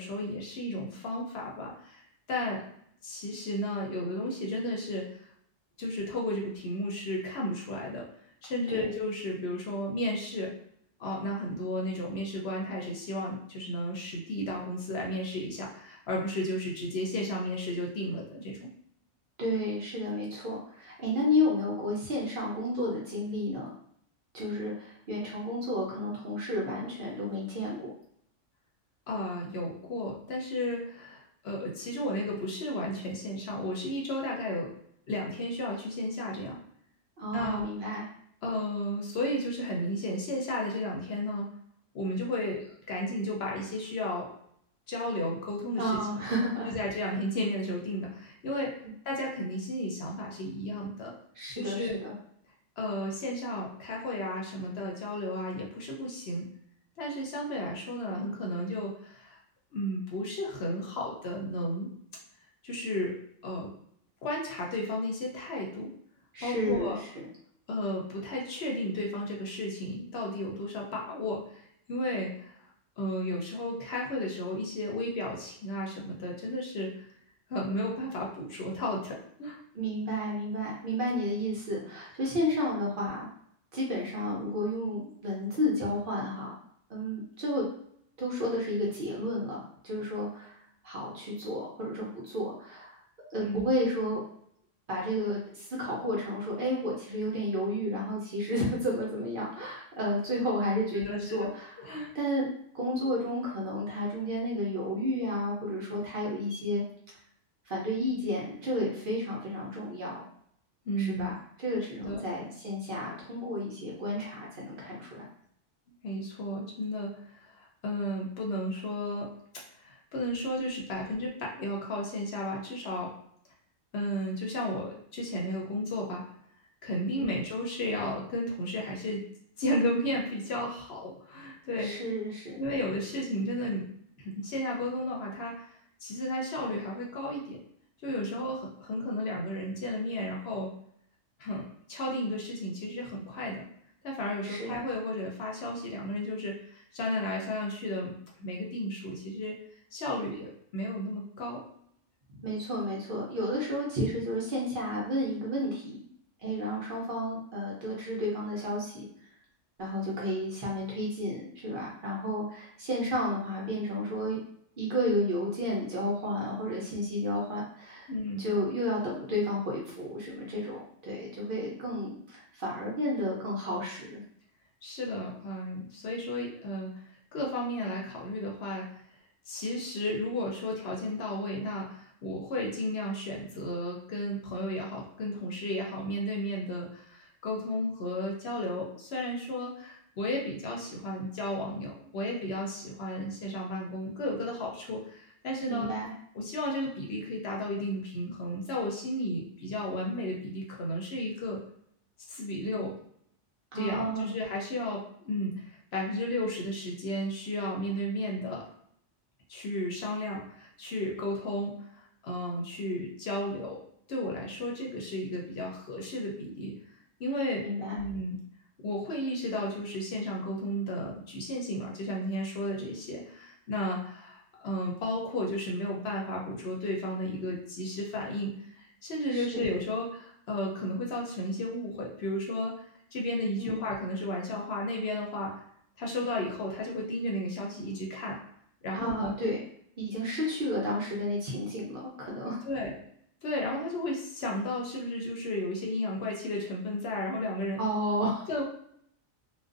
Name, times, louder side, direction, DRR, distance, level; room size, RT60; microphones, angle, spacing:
voice 1, 0.0-2.0 2.3-2.6 3.0-5.2 5.8-8.1 8.4-10.5 11.0-18.7 29.1-34.7 35.1-36.6 37.3-37.6 38.4-41.5 41.9-44.3 44.9-46.0 46.7-48.7 49.1-51.1 51.5-52.0 52.8-56.5 57.0-59.4 59.7-61.9 62.6-63.7 64.2-65.9 66.4-67.0 67.7-72.5 73.0-77.1 77.5-79.6 93.4-93.7 101.0-101.5 101.9-102.1 110.9-111.3 112.0-112.2 116.0-119.3 119.8-123.1 123.9-126.3 126.8-129.2 129.6-132.0 132.6-133.9 134.2-137.6 138.0-140.7 141.4-143.7 144.0-149.6 149.9-151.6 168.1-168.4 174.8-176.9 177.3-179.0 179.5-195.9 196.4-201.6 202.3-202.9 203.7-208.6 209.5-213.8 214.1-216.7 217.2-217.7 217.9-218.4 218.8-232.9 233.1-235.5 236.0-238.4 238.8-239.3 242.6-242.9 243.4-247.8 248.5-248.6, left 1 dB, 65° left, -1 dB, 0.8 m, -33 dB
voice 2, 19.4-23.7 24.3-27.9 37.2-38.1 45.8-46.7 51.3-52.1 66.3-67.3 79.7-83.3 83.7-86.5 86.9-87.7 88.2-93.0 93.3-94.2 94.9-102.5 102.7-106.8 107.7-110.2 111.0-115.3 127.1-127.3 131.8-132.6 144.4-144.8 152.4-156.0 156.4-159.0 159.8-164.4 164.8-168.1 168.4-174.2 195.7-196.1 203.7-204.3 217.6-218.0 229.3-229.6 233.6-233.8 238.9-239.6 240.0-242.6 247.8-248.5, left 1 dB, 55° right, -4 dB, 0.7 m, -32 dB
2.4 x 2.2 x 2.4 m, 0.66 s
omnidirectional pair, 1.3 m